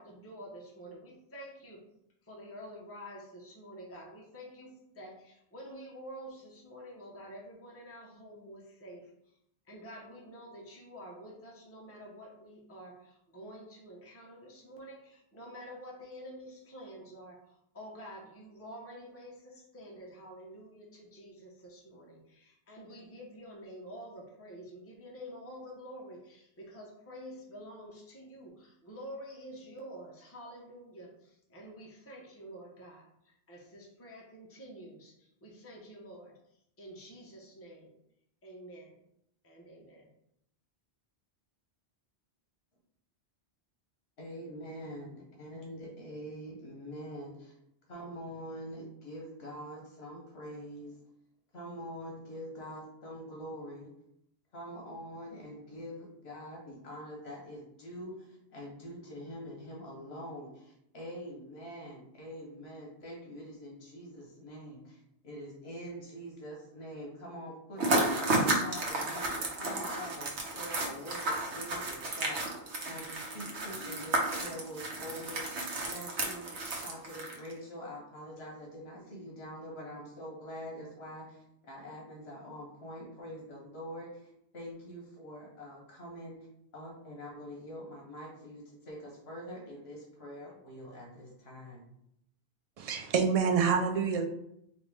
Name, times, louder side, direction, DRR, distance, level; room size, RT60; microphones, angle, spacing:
voice 1, 0.0-1.8 2.3-9.1 9.7-36.3 36.8-37.9 38.4-39.0 39.4-40.1, equal, 15° left, -2 dB, 0.7 m, -48 dB
voice 2, 44.2-47.5 47.9-51.0 51.5-53.9 54.5-67.9 68.3-72.5 72.8-86.5 86.7-91.8, equal, 70° left, -2 dB, 1.2 m, -45 dB
sound 1, 67.8-77.5, right 2 dB, 85° right, 1.1 m, -32 dB
voice 3, 92.8-94.3, right 6 dB, 55° right, 5 dB, 0.4 m, -27 dB
4.1 x 2.7 x 3.3 m, 0.78 s
omnidirectional pair, 1.1 m